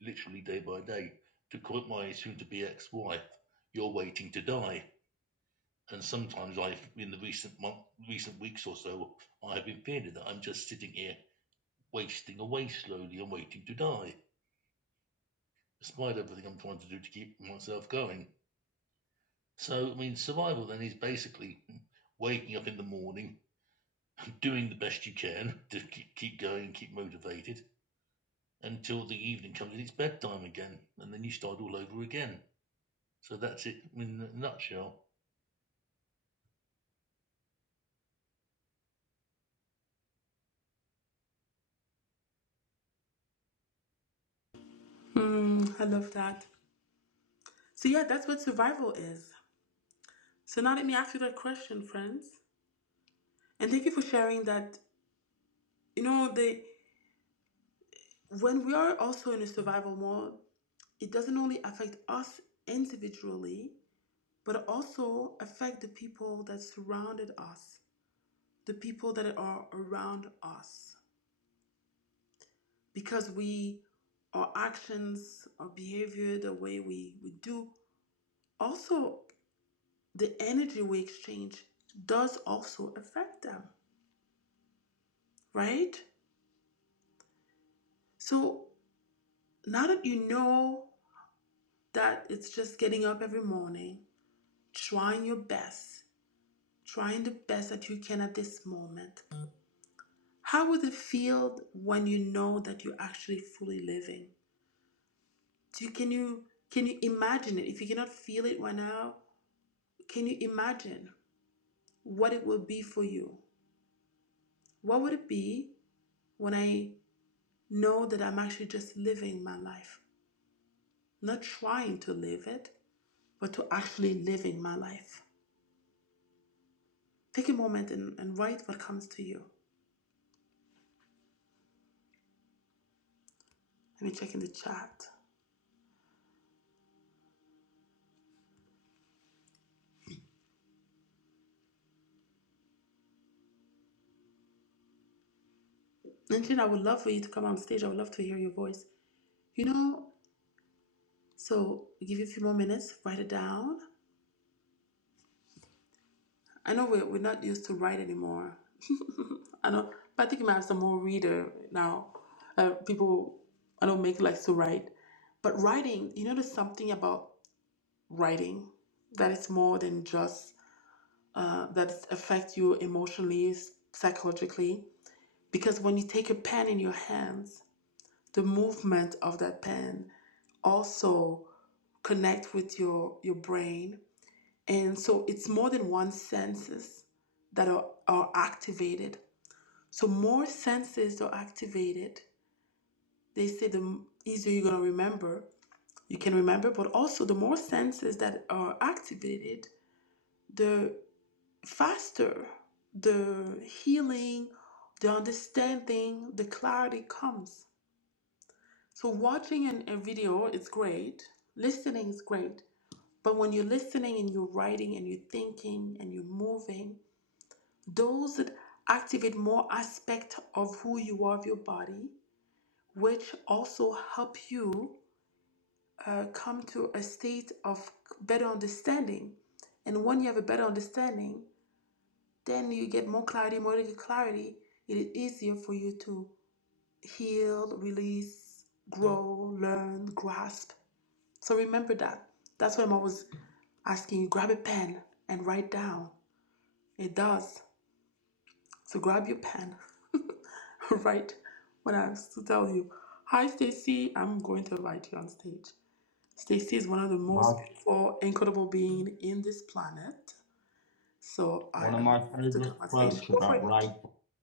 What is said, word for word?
literally day by day, to quote my soon-to-be ex-wife, "You're waiting to die." And sometimes I've, in the recent month, recent weeks or so, I've been feeling that I'm just sitting here, wasting away slowly and waiting to die, despite everything I'm trying to do to keep myself going. So, I mean, survival then is basically waking up in the morning, doing the best you can to keep going, keep motivated, until the evening comes and it's bedtime again, and then you start all over again. So that's it in a nutshell. Mm, I love that. So yeah, that's what survival is. So now let me ask you that question, friends. And thank you for sharing that. You know, the when we are also in a survival mode, it doesn't only affect us individually, but also affect the people that surrounded us, the people that are around us. Because we, our actions, our behavior, the way we, we do, also the energy we exchange does also affect them. Right? So now that you know that it's just getting up every morning, trying your best, trying the best that you can at this moment, how would it feel when you know that you're actually fully living? Do you, can you can you imagine it? If you cannot feel it right now, can you imagine what it will be for you? What would it be when I know that I'm actually just living my life? Not trying to live it, but to actually living my life. Take a moment and, and write what comes to you. Let me check in the chat. Ninchin, I would love for you to come on stage. I would love to hear your voice. You know, so I'll give you a few more minutes. Write it down. I know we're, we're not used to write anymore. I know, but I think you might have some more reader now. Uh, people, I don't make likes to write. But writing, you know, there's something about writing that it's more than just uh, that affects you emotionally, psychologically. Because when you take a pen in your hands, the movement of that pen also connect with your, your brain. And so it's more than one senses that are, are activated. So more senses are activated. They say the easier you're going to remember, you can remember, but also the more senses that are activated, the faster the healing, the understanding, the clarity comes. So watching an, a video is great, listening is great, but when you're listening and you're writing and you're thinking and you're moving, those that activate more aspect of who you are of your body, which also help you uh, come to a state of better understanding. And when you have a better understanding, then you get more clarity, more you get clarity, it is easier for you to heal, release, grow, learn, grasp. So remember that. That's why I'm always asking you, grab a pen and write down. It does. So grab your pen. Write what I have to tell you. Hi, Stacy. I'm going to invite you on stage. Stacy is one of the most My, beautiful, incredible beings in this planet. So I one of my favorite quotes about writing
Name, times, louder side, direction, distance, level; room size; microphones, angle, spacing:
voice 1, 0.0-1.1 1.5-3.2 3.7-4.8 5.9-9.1 9.4-11.2 11.9-14.1 15.8-18.3 19.6-21.8 22.2-23.3 24.2-27.6 28.6-32.4 33.2-34.9, right 3 dB, 35° right, 0.9 m, -39 dB
voice 2, 44.5-46.4 47.8-49.2 50.5-52.2 53.6-54.7 56.0-56.6 58.3-60.3 61.0-62.4 62.7-63.7 64.5-67.6 68.7-70.8 72.9-73.8 74.3-77.7 78.6-79.1 80.1-81.6 81.9-83.6 85.5-86.0 88.2-88.6 89.7-90.8 91.9-94.0 94.7-95.8 96.9-99.5 100.4-104.3 105.7-106.4 106.7-109.1 110.1-111.1 112.0-113.4 114.8-115.7 116.4-116.9 117.7-120.0 121.2-122.6 123.4-125.2 127.3-129.5 134.0-135.1 140.1-140.2 146.0-148.8 149.6-150.1 151.4-153.8 156.6-158.5 158.8-159.3 159.6-163.3 163.8-164.8 165.4-167.2 168.1-168.7 169.1-170.4 171.3-173.7 173.9-174.8 175.5-177.4 178.3-180.0 180.6-181.4 182.0-184.0 184.7-186.9 187.5-189.1 189.9-192.1 193.4-194.0 194.3-195.4 196.1-199.6 200.5-200.9 201.6-202.6 202.9-207.5 209.0-211.3 211.6-212.5 213.2-217.0 217.9-222.1 222.9-224.9 226.0-227.9 228.2-229.3 229.9-231.4 232.5-234.5 234.9-236.2 237.0-238.3 238.9-240.6 241.4-242.2 242.6-243.5 243.8-245.0 245.3-246.1 247.0-247.6 248.9-249.9 250.1-251.6 251.8-255.6 256.5-257.5 257.9-260.1 261.3-262.1 262.8-263.6, left 3 dB, 90° left, 1.2 m, -32 dB
voice 3, 261.8-264.1, left 3 dB, 60° left, 1.1 m, -28 dB
17.0 x 10.0 x 2.4 m
head